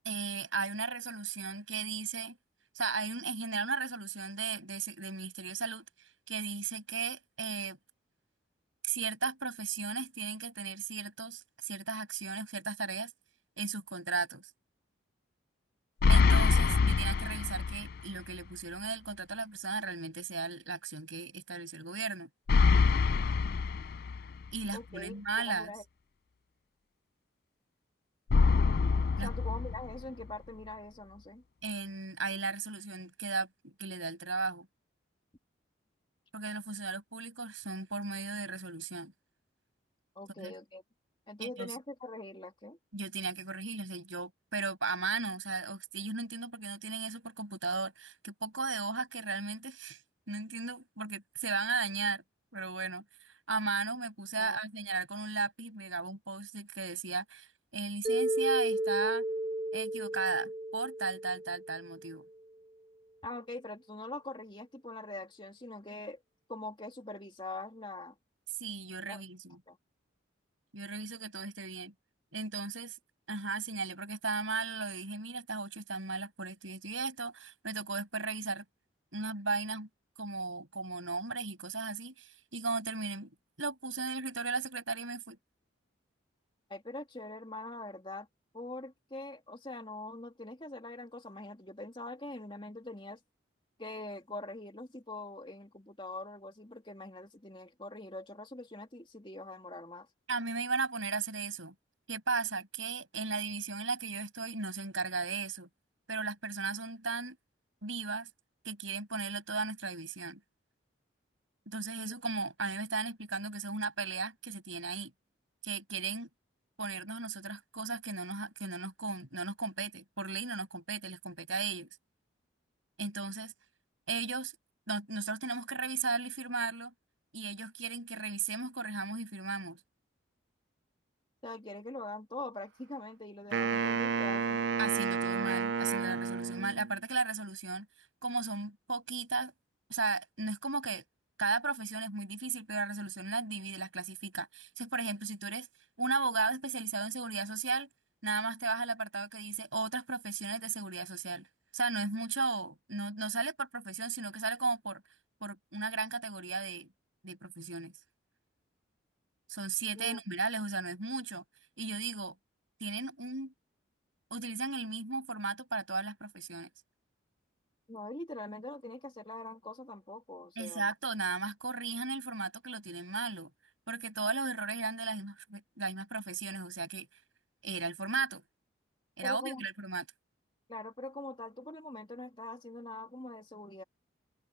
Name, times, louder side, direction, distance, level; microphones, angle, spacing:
voice 1, 0.0-2.4 2.7-5.8 6.3-7.8 8.8-13.1 13.6-14.5 16.1-22.3 24.5-25.7 29.2-29.3 31.6-34.7 36.3-39.1 40.4-40.5 41.4-41.8 42.9-50.0 50.3-52.2 52.5-59.2 59.7-62.3 68.6-69.6 70.7-71.9 72.3-73.0 73.3-78.6 79.1-79.9 80.2-83.3 83.6-85.4 100.3-101.7 102.1-105.7 106.1-107.4 107.8-108.3 108.6-110.4 111.7-115.1 115.6-116.3 116.8-121.9 123.0-123.5 124.1-124.5 124.9-126.9 127.3-129.8 134.8-137.9 138.2-139.5 139.9-141.0 141.4-145.7 146.0-147.9 148.2-151.5 151.7-155.0 155.4-156.9 157.2-157.9 159.5-161.4 161.8-162.3 162.8-163.5 164.3-166.7 170.6-173.5 173.9-177.1 177.6-178.4 179.2-180.1, right 4 dB, 80° right, 7.2 m, -35 dB
sound 1, 16.0-18.0 18.4-18.5 22.5-24.5 28.3-30.3, left 4 dB, 50° left, 0.4 m, -25 dB
voice 2, 24.7-25.8 29.2-31.4 40.2-40.8 41.3-42.8 54.4-54.6 63.2-66.2 66.5-68.2 69.1-69.2 69.7-69.8 86.7-88.3 88.5-93.2 93.8-100.1 112.0-112.1 131.4-134.6 160.0-160.2 167.9-170.9 179.2-179.7 180.7-183.8, left 2 dB, 25° left, 2.5 m, -43 dB
Mallet percussion, 58.0-62.2, right 1 dB, 25° right, 1.1 m, -34 dB
Wind instrument woodwind instrument, 133.5-137.0, right 5 dB, 60° right, 0.5 m, -31 dB
head